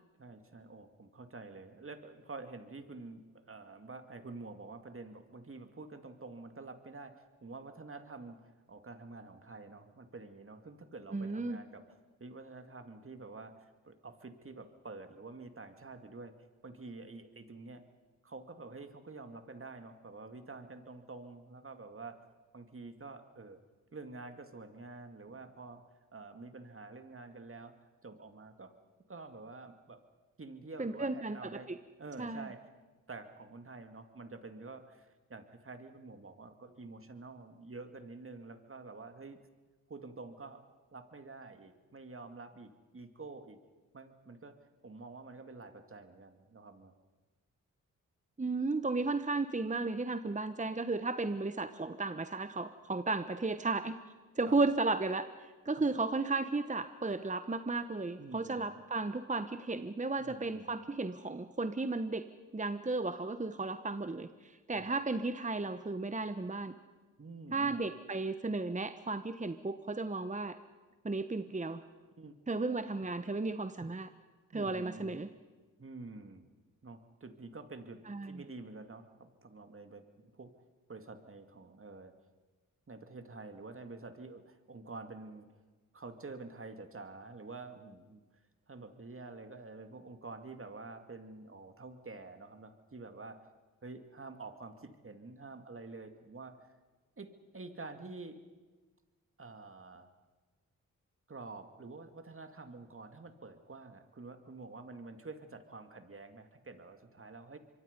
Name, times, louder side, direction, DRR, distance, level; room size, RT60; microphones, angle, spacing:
voice 1, 0.2-11.9 12.2-16.3 16.6-17.8 18.2-22.2 22.5-23.6 23.9-25.8 26.1-27.8 28.0-28.7 29.1-30.0 30.4-31.7 32.0-32.6 33.1-39.4 39.9-40.6 40.9-43.6 43.9-44.6 44.8-46.9 54.5-54.6 55.7-55.8 58.2-58.7 60.2-60.7 64.7-64.9 67.2-67.8 72.2-72.3 74.5-75.2 75.8-76.5 76.8-80.5 80.9-82.1 82.9-85.6 85.9-88.2 88.7-93.4 93.8-96.6 97.2-98.4 99.4-100.1 101.3-107.6, right 3 dB, 40° right, 7 dB, 2.4 m, -48 dB
voice 2, 11.1-11.6 30.8-31.8 32.2-32.5 48.4-54.0 54.4-62.3 62.5-66.7 67.5-70.6 71.0-71.8 72.5-74.1 74.5-75.3 78.1-78.4, right 3 dB, 20° right, 10 dB, 1.1 m, -34 dB
25.5 x 23.0 x 5.4 m, 1.3 s
supercardioid pair, 45°, 34 cm